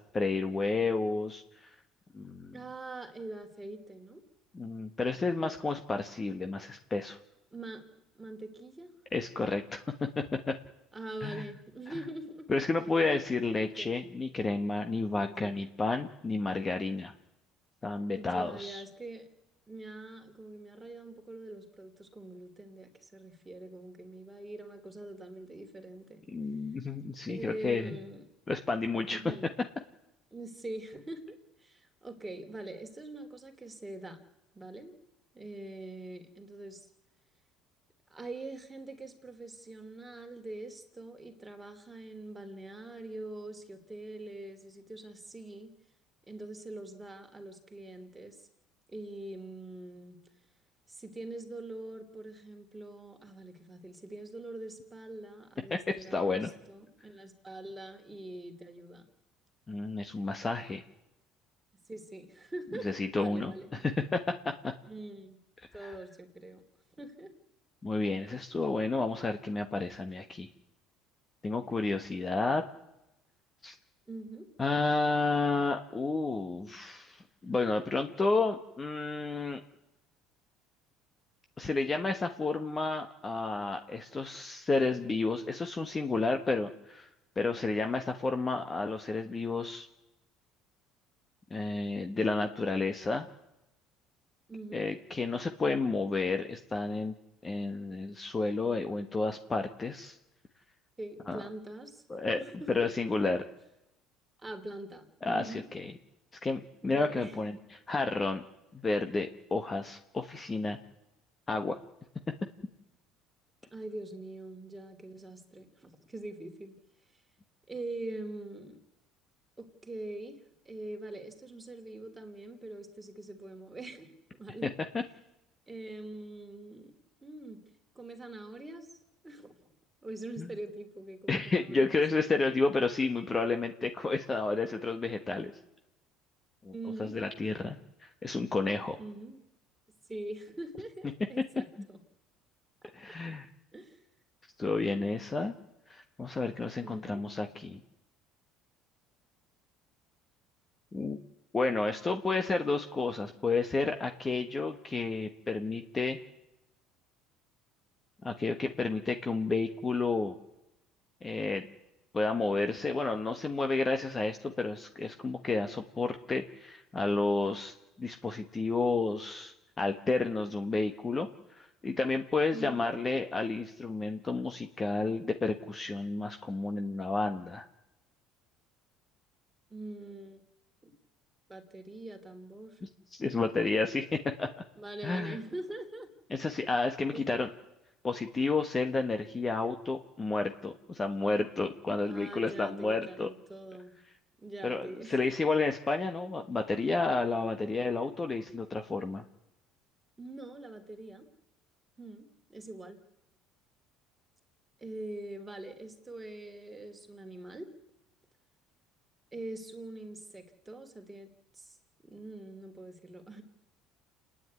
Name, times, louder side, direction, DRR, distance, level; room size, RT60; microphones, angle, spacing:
voice 1, 0.1-1.4 2.1-2.5 4.5-7.2 9.1-10.5 11.2-11.5 12.5-17.1 17.8-18.8 26.3-28.0 28.5-29.2 55.7-55.8 56.1-56.5 59.7-60.8 62.8-64.2 64.6-64.7 65.8-66.0 67.8-70.5 71.4-72.6 73.6-73.7 74.6-79.6 81.6-87.1 87.4-89.9 91.5-93.3 94.7-97.1 97.4-100.2 101.3-101.4 102.1-103.4 105.2-105.9 106.4-108.4 108.7-110.8 111.5-111.7 124.6-124.7 124.9-125.0 130.4-130.5 131.3-135.5 136.6-136.7 137.0-137.8 138.0-139.0 142.9-143.5 144.6-145.5 145.9-147.8 150.9-151.2 151.5-156.2 158.2-160.4 161.2-161.6 162.1-177.7 183.1-184.1 184.4-184.5 185.0-185.4 186.3-187.5 188.0-193.3 194.6-199.2, left 3 dB, 20° left, 6 dB, 1.3 m, -31 dB
voice 2, 2.5-4.2 7.5-7.8 8.1-8.9 10.9-12.5 13.6-13.9 15.2-15.6 18.1-19.3 19.7-26.2 27.3-28.2 29.1-29.5 30.3-34.2 34.5-35.0 35.3-36.9 38.1-45.7 46.3-48.4 48.9-50.2 50.9-59.1 61.9-63.7 64.9-65.4 65.7-66.6 67.0-67.3 74.1-74.5 94.5-94.9 101.0-102.0 102.4-102.9 104.4-105.6 106.8-107.6 113.7-116.8 117.7-118.8 119.6-120.4 120.6-124.1 124.4-124.7 125.7-126.9 127.2-127.6 127.9-128.9 129.2-129.6 130.0-132.0 136.7-137.2 139.0-139.4 140.1-142.0 143.7-144.0 146.8-147.2 172.5-172.9 179.7-180.4 180.8-180.9 181.5-182.8 184.8-186.1 187.1-187.5 192.1-193.9 194.4-195.2 200.2-201.3 202.0-203.0 204.8-207.7 209.3-211.8 212.0-213.4, right 2 dB, 15° right, 5 dB, 3.0 m, -44 dB
28.0 x 10.0 x 9.6 m, 0.90 s
cardioid pair, 115°, 0 cm